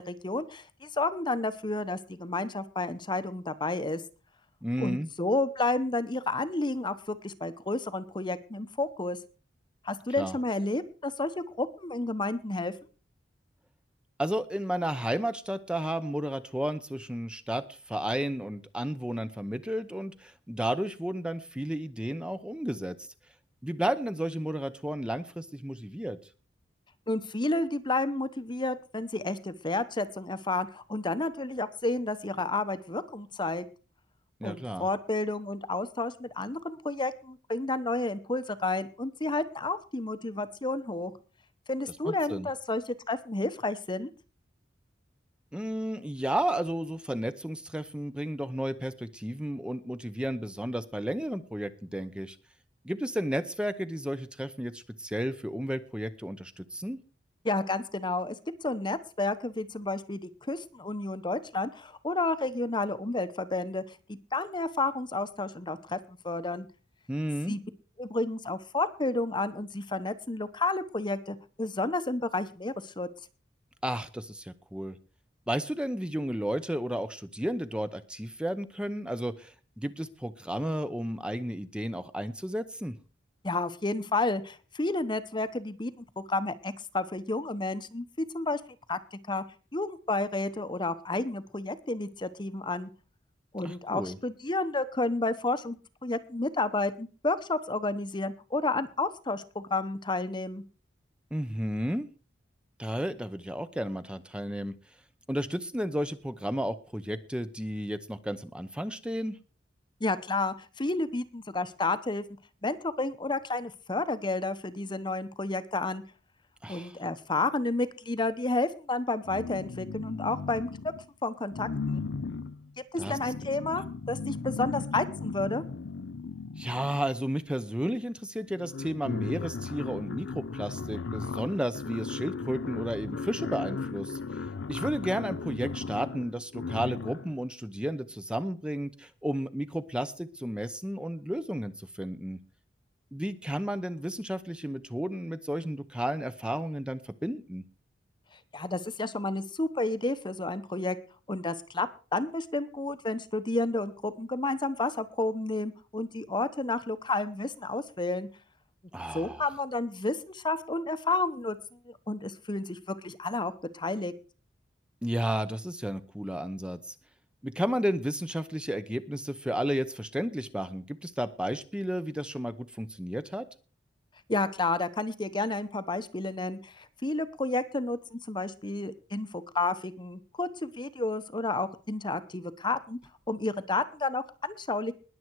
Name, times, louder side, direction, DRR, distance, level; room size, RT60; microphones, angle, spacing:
voice 1, 0.0-4.0 4.8-9.2 9.8-12.7 27.1-33.6 34.4-41.1 41.7-44.1 57.4-58.4 58.6-60.2 60.5-64.0 64.3-66.7 67.5-67.6 68.0-73.1 83.4-88.6 88.9-89.0 89.3-89.4 89.7-92.9 93.5-100.6 110.0-112.2 112.6-116.0 116.7-120.7 121.2-122.0 122.9-125.6 148.5-151.0 151.3-158.3 159.1-161.6 161.9-164.1 174.3-183.0 183.3-184.9, left 2 dB, 25° left, 13 dB, 0.9 m, -31 dB
voice 2, 4.6-5.1 10.2-10.4 14.2-23.1 23.6-26.2 34.4-34.9 42.0-42.5 45.5-52.4 52.8-57.0 67.1-67.6 73.8-75.0 75.5-83.0 93.6-94.2 101.3-102.1 102.8-104.7 105.3-109.4 116.6-117.0 123.0-123.3 123.6-123.7 126.6-142.4 143.1-147.6 158.9-159.4 165.0-167.0 167.4-173.5, equal, 5° right, 11 dB, 0.7 m, -33 dB
sound 1, 119.2-121.1 121.5-127.2 128.1-128.2 128.5-137.4, left 4 dB, 75° left, 0.6 m, -36 dB
20.5 x 7.8 x 4.7 m, 0.37 s
head